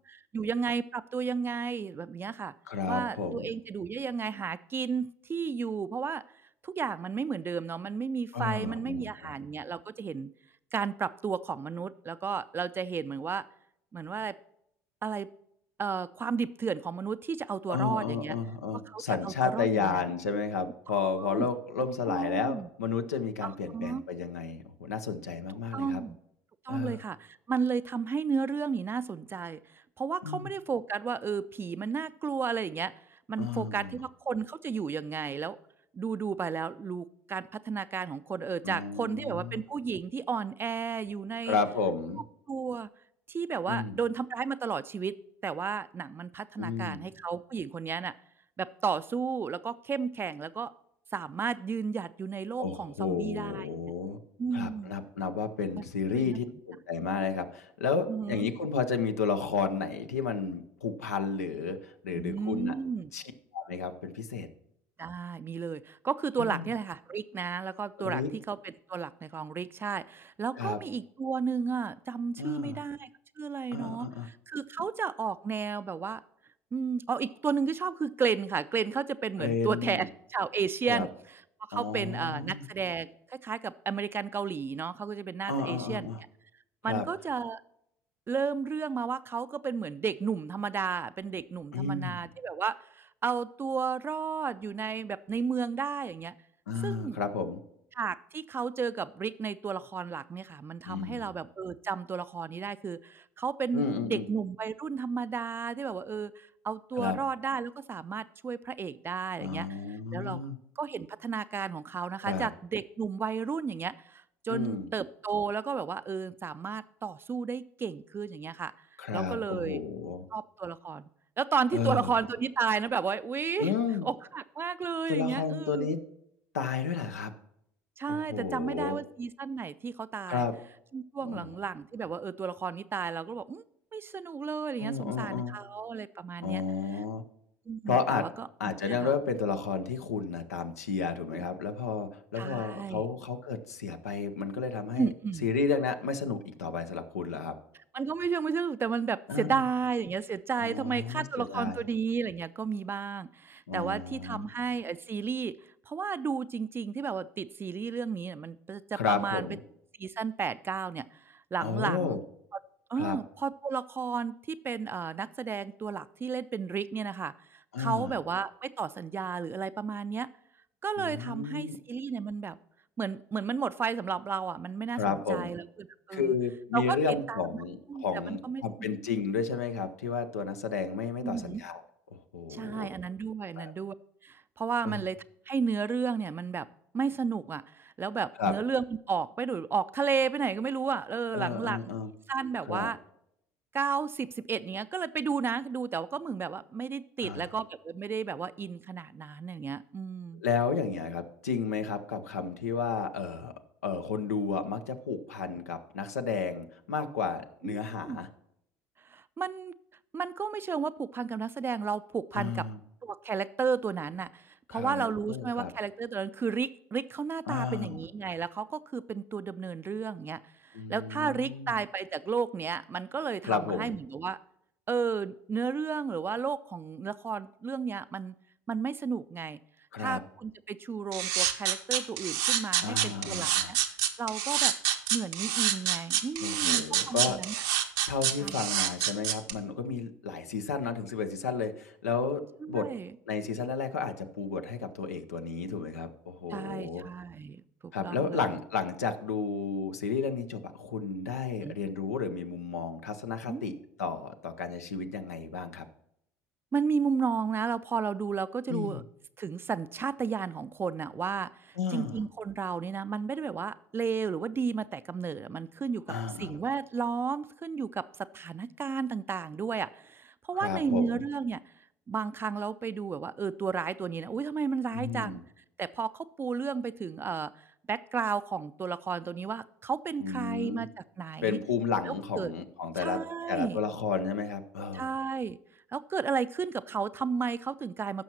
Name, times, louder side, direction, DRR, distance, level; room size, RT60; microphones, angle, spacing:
voice 1, 0.1-2.5 2.9-6.2 6.6-10.3 10.7-13.4 13.9-14.3 15.0-15.3 15.8-18.4 18.9-20.0 21.0-21.5 22.1-22.7 23.4-24.0 25.7-26.2 26.6-35.6 35.9-41.6 42.5-42.9 43.3-45.2 45.4-48.1 48.6-50.7 51.1-53.7 54.4-54.9 55.7-55.8 56.1-56.4 58.1-58.5 62.1-63.1 65.0-68.2 68.5-73.1 73.4-76.2 76.7-81.1 81.6-86.1 86.8-87.6 88.3-96.3 96.8-97.2 97.9-110.4 110.8-118.7 119.1-119.8 120.3-121.1 121.4-123.7 124.0-125.9 128.0-130.4 130.9-133.6 133.9-136.6 137.7-138.5 138.9-139.2 141.3-141.5 142.4-143.1 145.0-145.4 147.9-155.5 155.9-159.5 160.0-162.2 162.9-170.3 170.8-172.6 173.0-176.4 176.7-177.4 177.9-178.6 181.2-181.6 182.5-183.9 184.2-186.7 186.9-191.8 192.3-193.0 193.7-200.4 207.6-208.2 209.1-209.7 210.1-212.7 213.0-224.4 224.9-228.4 228.7-229.6 230.0-233.8 234.2-234.7 235.1-237.5 238.4-238.8 242.6-243.1 246.5-248.6 251.6-251.8 253.5-253.7 256.7-259.0 259.4-271.6 272.1-275.4 275.8-277.5 277.9-281.6 282.0-282.5 283.0-283.8 284.9-285.6 285.9-288.2, right 6 dB, 30° right, 15 dB, 0.5 m, -33 dB
voice 2, 2.7-3.4 8.3-9.3 17.7-26.0 26.7-27.0 30.2-30.5 33.4-34.0 38.6-39.6 41.5-42.2 43.7-44.0 46.6-47.0 52.6-54.2 54.5-62.7 63.1-63.2 63.5-64.5 66.4-66.7 68.0-68.3 70.6-70.8 72.4-72.8 73.7-74.3 79.4-80.0 80.9-81.1 81.7-82.6 85.5-86.2 86.8-87.0 91.7-92.3 96.7-97.6 100.9-101.3 103.7-104.2 106.9-107.2 109.4-110.6 112.2-112.5 114.5-114.9 119.0-120.3 121.7-122.1 123.6-124.1 125.1-126.0 126.5-127.3 128.1-129.0 130.3-130.5 131.2-131.6 134.8-135.6 136.4-137.2 137.9-138.2 138.6-145.1 145.4-147.5 149.3-149.6 150.6-151.8 153.7-154.5 158.9-159.6 161.6-162.2 163.0-163.2 167.7-168.1 171.0-171.8 175.0-175.5 176.1-181.8 182.1-182.9 183.6-183.7 184.8-185.0 188.4-188.5 191.3-192.1 192.7-192.9 197.2-197.4 200.4-203.5 203.8-208.3 212.3-212.8 214.7-215.7 217.5-218.0 220.7-221.7 223.4-223.9 229.9-230.2 232.8-233.7 236.4-237.4 238.1-242.9 243.3-247.1 247.9-255.9 258.7-259.0 261.8-262.2 266.1-266.6 270.6-271.2 274.9-275.4 280.2-280.9 281.4-283.2 283.5-285.1, left 5 dB, 85° left, 8 dB, 0.7 m, -32 dB
sound 1, 231.1-239.5, right 12 dB, 65° right, 0.9 m, -27 dB
15.5 x 6.2 x 2.9 m, 0.75 s
hypercardioid pair, 60°, 8 cm